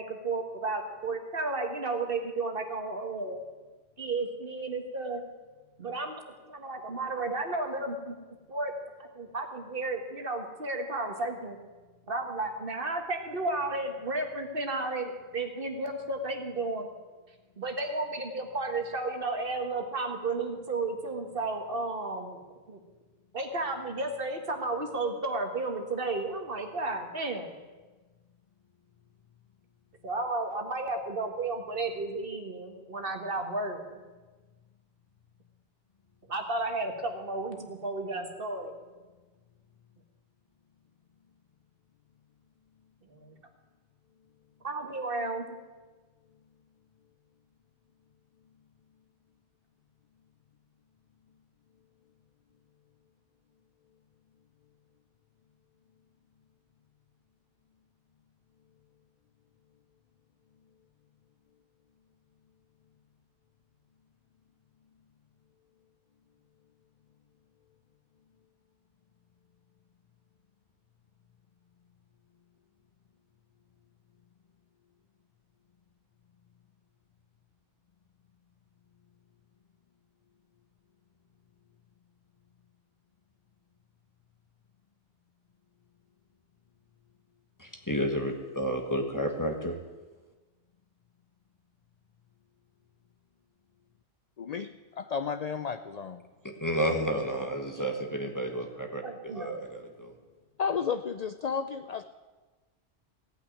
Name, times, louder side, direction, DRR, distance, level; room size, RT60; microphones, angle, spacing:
voice 1, 0.0-3.4 4.0-5.2 5.8-6.2 6.5-8.1 8.5-8.7 9.2-11.6 12.1-16.9 17.6-22.4 22.7-22.8 23.3-27.5 30.0-34.0 36.3-38.8 43.1-43.4 44.6-45.6 99.0-99.6, right 2 dB, 50° right, 4 dB, 1.7 m, -33 dB
voice 2, 87.6-89.8 96.4-100.1, equal, 15° left, 3 dB, 1.4 m, -31 dB
voice 3, 94.4-96.2 100.6-102.0, left 6 dB, 50° left, 10 dB, 0.5 m, -32 dB
17.0 x 6.0 x 9.7 m, 1.3 s
omnidirectional pair, 1.2 m